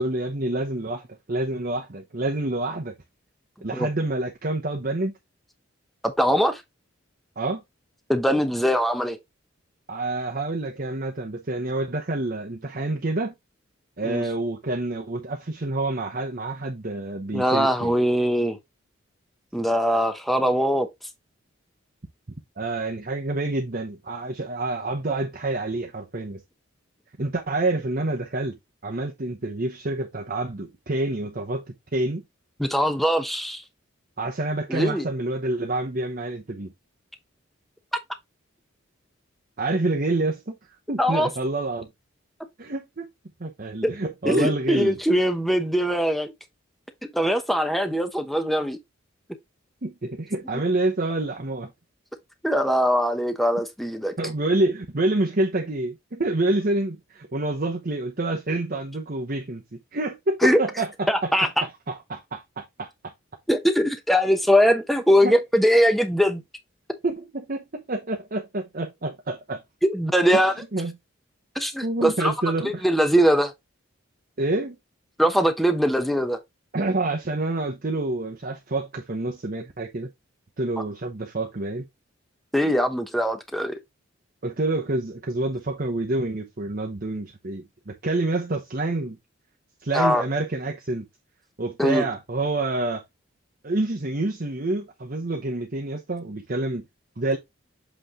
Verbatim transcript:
تقول له يا ابني لازم لوحدك لازم لوحدك لازم لوحدك لحد ما الاكونت بتاعه اتبند. بتاع عمر اه اتبند ازاي وعمل ايه؟ آه، هقول لك يعني مثلا، بس يعني هو دخل امتحان كده مم. آه وكان واتقفش ان هو مع حد مع حد آه، يا بيسيرش فيه. لهوي، ده خرابات. آه يعني حاجه غبيه جدا. عش- ع- عبده قاعد يتحايل عليه حرفيا. بس انت عارف ان انا دخلت عملت انترفيو في الشركه بتاعت عبده تاني واترفضت التاني بتهزرش عشان انا بتكلم ليه؟ احسن من الواد اللي بعمل بيعمل معايا الانترفيو. عارف الغل يا اسطى؟ خلاص. والله العظيم. والله الغل. يخرب بيت دماغك. طب يا اسطى على الهادي يا اسطى، ما تبقاش غبي. عامل لي ايه سوا الحمار؟ يا لهوي عليك وعلى سبيدك. بيقول لي بيقول لي مشكلتك ايه؟ بيقول لي سوري ونوظفك ليه؟ قلت له عشان انتوا عندكم فيكنسي. يعني سؤال وإجابة بديهية جدا جدا يعني. بس قلت رفضك له ليه ابن اللذينه ده؟ ايه؟ رفضك ليه ابن اللذينه ده؟ عشان انا قلت له مش عارف فك في النص باين حاجه كده. قلت له مش عارف ده فك باين. ايه يا عم كده عملت كده ليه؟ قلت له cause cause what the fuck are we doing if we're not doing مش عارف ايه. بتكلم يا اسطى سلانج سلانج اه. امريكان اكسنت أمم. وبتاع. هو interesting interesting حافظ له كلمتين يا اسطى وبيتكلم زي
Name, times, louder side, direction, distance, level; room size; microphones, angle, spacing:
voice 1, 0.0-2.9 3.6-5.1 7.4-7.6 9.9-13.3 14.0-17.9 22.6-26.4 27.2-28.6 28.8-31.6 31.9-32.2 34.2-36.7 39.6-40.5 40.9-41.9 42.6-43.1 43.4-45.0 49.8-51.7 54.2-63.1 65.2-65.4 67.0-69.6 70.3-70.4 70.7-70.9 71.8-72.8 74.4-74.8 76.7-80.1 80.6-81.9 84.4-89.2 89.8-91.0 91.6-93.0 93.6-96.8 97.2-97.4, right 2 dB, 45° right, 0.9 m, -27 dB
voice 2, 6.0-6.6 8.1-9.2 14.0-14.2 17.3-18.6 19.5-20.9 32.6-33.6 34.7-35.1 41.0-41.3 43.8-43.9 44.3-46.3 47.1-48.8 52.4-54.1 60.4-60.6 61.1-61.5 63.5-66.4 69.8-70.5 71.5-72.3 72.8-73.5 75.2-76.4 82.5-83.8 89.9-90.2 91.8-92.1, equal, ahead, 0.8 m, -21 dB
8.0 x 3.3 x 3.6 m
head